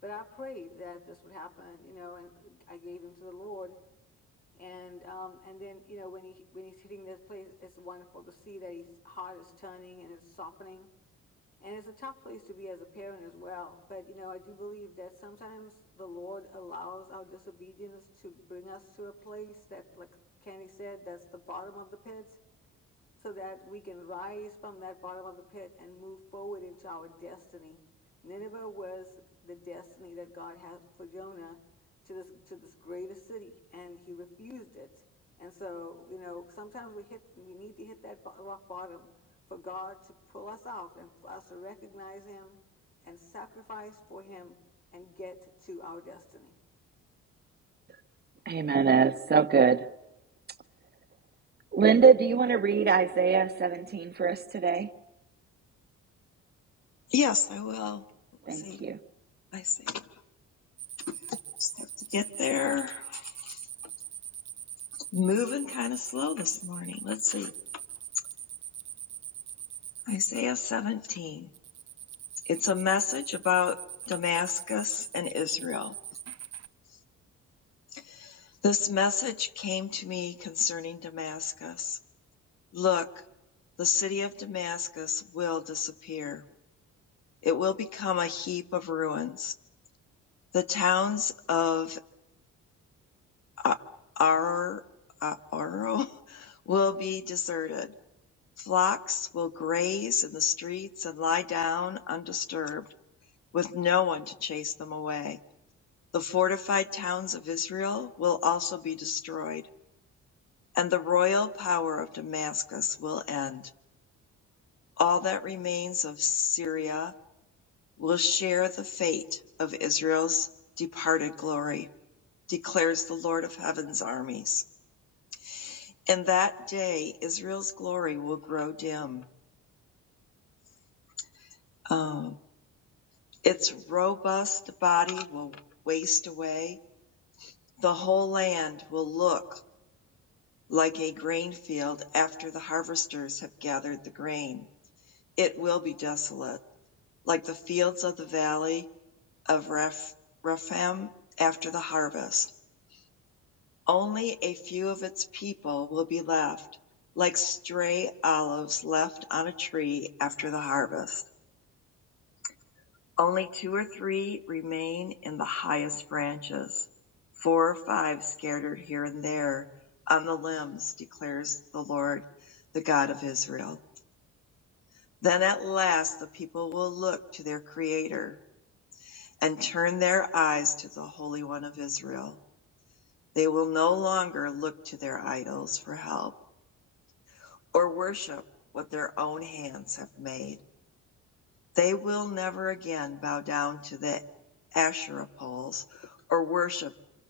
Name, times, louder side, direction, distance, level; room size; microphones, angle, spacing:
voice 1, 0.0-3.8 4.5-10.9 11.6-20.1 20.4-22.3 23.2-27.8 28.2-31.6 32.0-34.9 35.4-39.1 39.5-42.6 43.0-44.6 44.9-46.5, left 1 dB, 30° left, 4.3 m, -45 dB
voice 2, 48.4-49.9 51.7-54.9 58.5-59.0, right 6 dB, 35° right, 1.4 m, -23 dB
voice 3, 57.1-58.0 58.5-58.8 59.5-60.0 61.1-63.6 65.1-67.5 70.1-71.5 72.5-73.8 74.1-76.0 77.9-82.0 82.7-83.1 83.8-86.4 87.4-89.5 90.5-92.0 93.6-93.8 94.2-94.8 95.2-97.9 98.6-102.9 103.5-105.4 106.1-109.7 110.7-113.7 115.0-117.1 118.0-120.5 120.8-121.9 122.5-124.6 125.4-129.2 131.8-132.3 133.4-135.6 135.9-136.8 137.4-137.5 137.8-139.6 140.7-144.7 145.4-146.6 147.2-148.8 149.4-150.1 150.4-151.1 151.4-152.5 153.9-156.6 157.1-161.2 163.2-166.8 167.4-169.7 170.1-172.2 172.7-173.8 175.2-178.4 179.0-182.4 183.3-186.3 187.4-188.4 188.7-190.6 191.8-194.2 194.7-197.0, left 7 dB, 60° left, 1.6 m, -29 dB
sound 1, 60.8-70.4 71.5-76.7, right 11 dB, 60° right, 1.0 m, -42 dB
27.0 x 26.5 x 7.0 m
cardioid pair, 90°, 30 cm